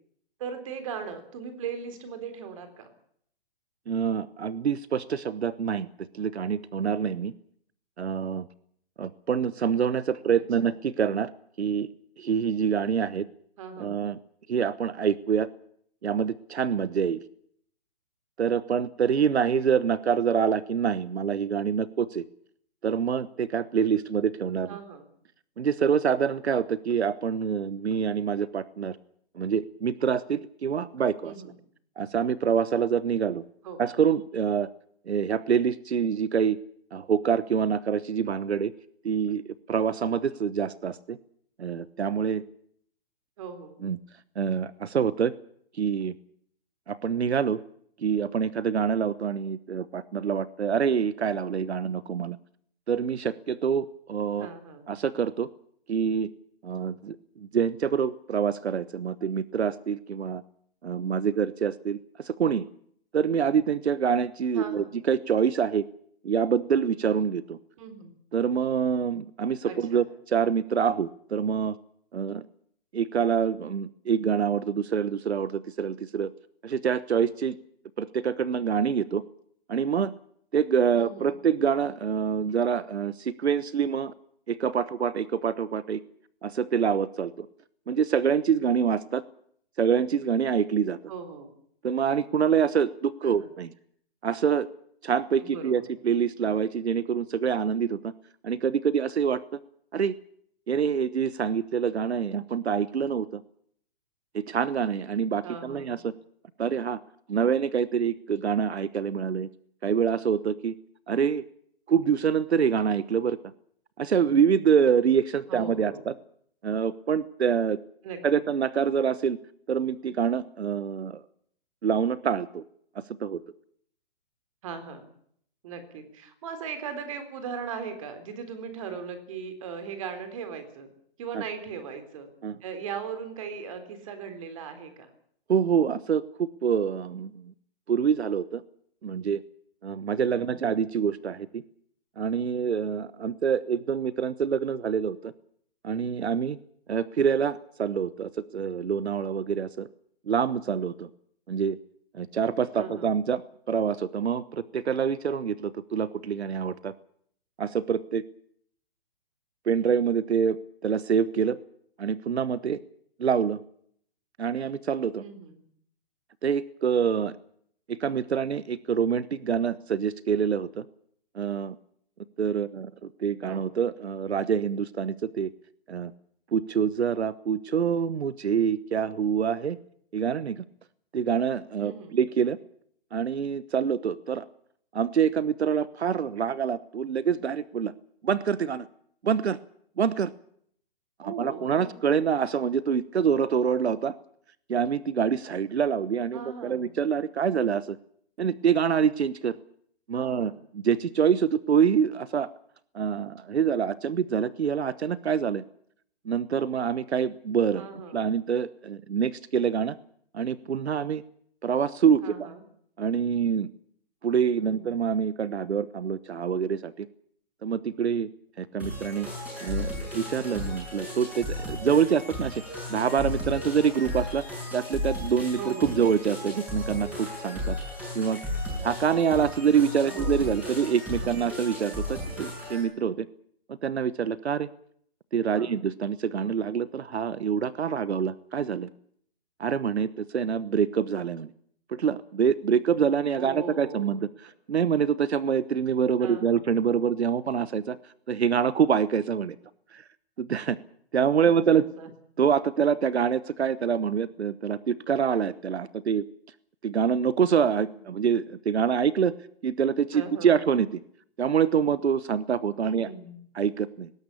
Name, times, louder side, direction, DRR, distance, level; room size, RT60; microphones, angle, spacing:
voice 1, 0.4-2.9 10.6-10.7 13.6-14.0 24.7-25.1 31.2-31.5 33.6-33.9 43.4-43.8 54.4-54.9 64.5-65.0 67.8-68.2 69.6-70.0 81.0-81.4 91.1-91.5 93.2-93.5 95.4-95.9 105.4-106.0 115.5-116.0 118.0-118.4 124.6-125.0 125.6-130.9 131.2-132.3 132.6-135.1 140.3-140.6 152.7-153.2 165.2-165.6 173.4-173.7 181.8-182.2 191.2-191.9 196.3-196.9 200.1-200.6 207.7-208.2 212.2-212.6 214.6-215.0 225.5-226.1 230.0-230.8 231.2-231.4 235.5-235.7 243.4-244.2 246.2-246.7 251.3-252.1 257.9-258.0 260.1-260.6 262.8-263.4, right 6 dB, 30° right, 9 dB, 3.9 m, -38 dB
voice 2, 3.9-5.9 6.1-7.3 8.0-8.5 9.0-11.3 11.6-11.9 12.2-13.3 13.8-14.2 14.5-15.5 16.0-17.2 18.4-22.2 22.8-24.8 25.6-29.0 29.4-31.3 32.0-33.4 33.8-34.7 35.1-36.6 36.9-38.7 39.0-39.4 39.7-41.2 41.6-42.4 43.8-44.0 44.4-45.3 45.8-46.1 46.9-47.6 48.0-52.4 52.9-54.5 54.9-55.5 55.9-56.3 56.6-60.4 60.8-62.7 63.1-65.8 66.2-67.6 68.3-71.8 72.1-72.4 72.9-76.3 76.6-77.6 78.0-79.2 79.7-80.1 80.5-84.1 84.5-86.0 86.4-87.5 87.9-89.2 89.8-91.0 91.8-93.7 94.2-94.7 95.0-98.1 98.4-99.6 99.9-100.1 100.7-103.4 104.3-106.1 106.6-107.0 107.3-109.5 109.8-110.7 111.1-111.4 111.9-113.4 114.0-116.1 116.6-117.8 118.2-119.4 119.7-121.2 121.8-122.6 122.9-123.4 131.3-131.4 132.4-132.6 135.5-137.5 137.9-138.6 139.0-139.4 139.8-141.6 142.2-145.3 145.8-146.6 146.9-149.9 150.3-151.1 151.5-151.8 152.1-153.4 153.7-156.9 157.6-158.2 159.7-160.6 160.8-161.6 162.0-162.8 163.2-163.6 164.4-165.2 166.4-167.3 167.9-170.8 171.3-171.8 172.4-175.5 175.9-176.1 176.5-179.8 180.1-180.6 181.1-182.6 183.1-184.4 184.9-187.9 188.2-188.9 189.2-189.6 190.0-190.3 191.2-194.1 194.7-198.0 198.4-199.6 200.1-202.5 202.9-205.6 206.2-207.9 208.1-210.0 210.3-211.2 211.6-212.5 213.0-213.7 214.2-217.1 217.6-218.3 218.6-219.3 219.6-222.6 222.9-224.4 224.7-227.8 228.1-228.4 228.8-233.3 233.8-234.7 235.3-238.9 239.6-241.5 241.9-248.0 248.3-249.6 249.9-250.0 250.4-250.8 251.1-251.8 252.4-256.2 256.8-259.3 259.6-261.0 261.4-263.1 263.5-264.1, right 7 dB, 90° right, 17 dB, 1.1 m, -26 dB
sound 1, 218.8-232.8, left 1 dB, 5° right, 7.2 m, -34 dB
20.0 x 18.0 x 8.5 m, 0.64 s
hypercardioid pair, 170°, 32 cm